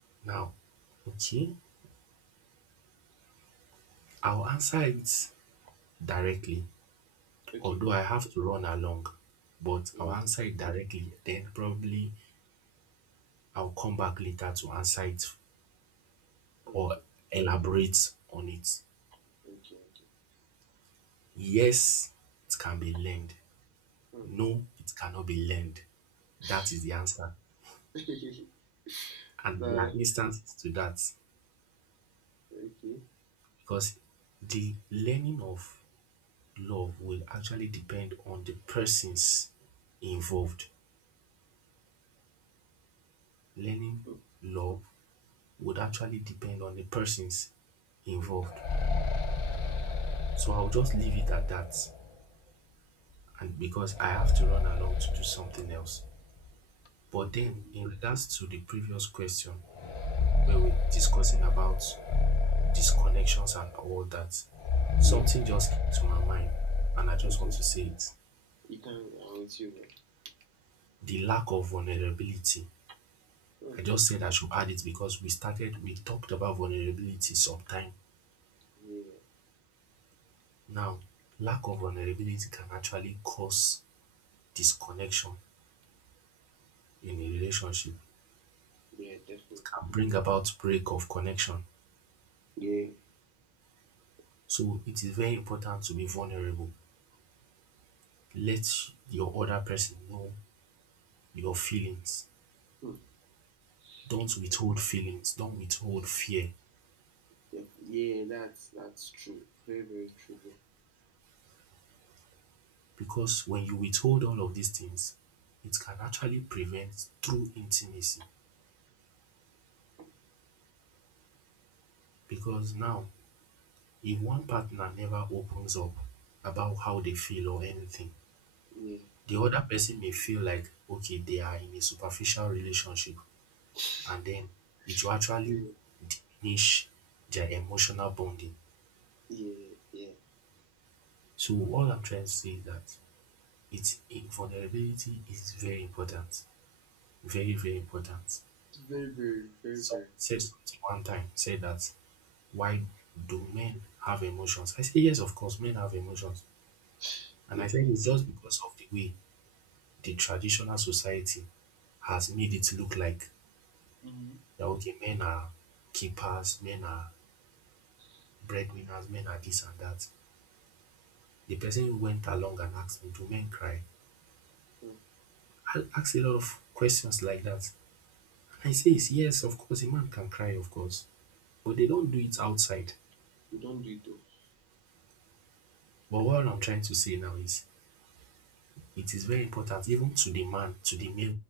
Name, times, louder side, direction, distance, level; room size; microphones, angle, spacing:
voice 1, 1.1-1.5 4.1-5.3 6.0-6.6 7.6-9.1 9.6-12.3 13.5-15.3 16.7-17.0 17.3-18.8 21.4-22.1 22.5-23.3 24.2-24.6 25.0-25.8 26.4-27.3 27.6-27.8 29.4-30.3 30.6-31.1 33.7-33.9 34.4-35.8 36.6-39.5 40.0-40.7 43.6-44.0 44.4-44.8 45.6-47.5 48.1-48.5 50.4-51.9 53.3-56.0 57.1-59.6 60.4-62.0 62.6-64.4 65.0-66.5 66.9-68.1 71.0-72.6 73.7-77.9 80.7-81.0 81.4-83.8 84.6-85.4 87.0-87.9 89.6-91.6 94.5-96.7 98.3-100.3 101.3-102.2 104.1-106.5 113.0-115.1 115.6-118.2 122.3-123.1 124.0-126.1 126.4-128.1 129.3-130.6 130.9-133.1 134.1-134.4 134.9-135.6 136.1-136.8 137.3-138.5 141.4-143.0 143.7-146.4 147.2-148.4 149.8-151.9 152.5-156.3 157.5-159.1 160.0-161.4 162.0-163.3 164.6-165.5 165.9-167.1 168.4-170.1 171.5-173.8 175.6-177.7 178.5-181.0 181.6-183.0 186.1-187.6 189.0-191.3, right 8 dB, 60° right, 0.7 m, -32 dB
voice 2, 19.4-20.1 24.1-24.3 26.4-26.7 27.9-28.5 28.9-29.3 29.6-30.0 32.5-33.0 44.0-44.2 48.2-48.4 49.8-49.9 57.1-57.7 60.4-60.6 65.0-65.3 67.2-67.6 68.7-69.9 70.2-70.3 73.6-73.8 78.8-79.2 88.9-89.9 92.6-93.0 102.8-103.0 103.8-104.1 107.5-110.6 120.0-120.1 128.7-129.1 133.7-134.2 134.8-135.1 135.4-135.7 139.3-140.2 148.7-150.1 157.0-158.2 164.0-164.4 168.0-168.2 174.8-175.0 183.5-184.5, right 6 dB, 85° right, 1.0 m, -40 dB
sound 1, 48.3-52.1 53.9-56.1 56.4-56.5 57.4-57.5 57.9-58.1 59.7-63.9 64.5-67.9, left 3 dB, 55° left, 0.3 m, -27 dB
2.7 x 2.3 x 3.4 m
omnidirectional pair, 1.1 m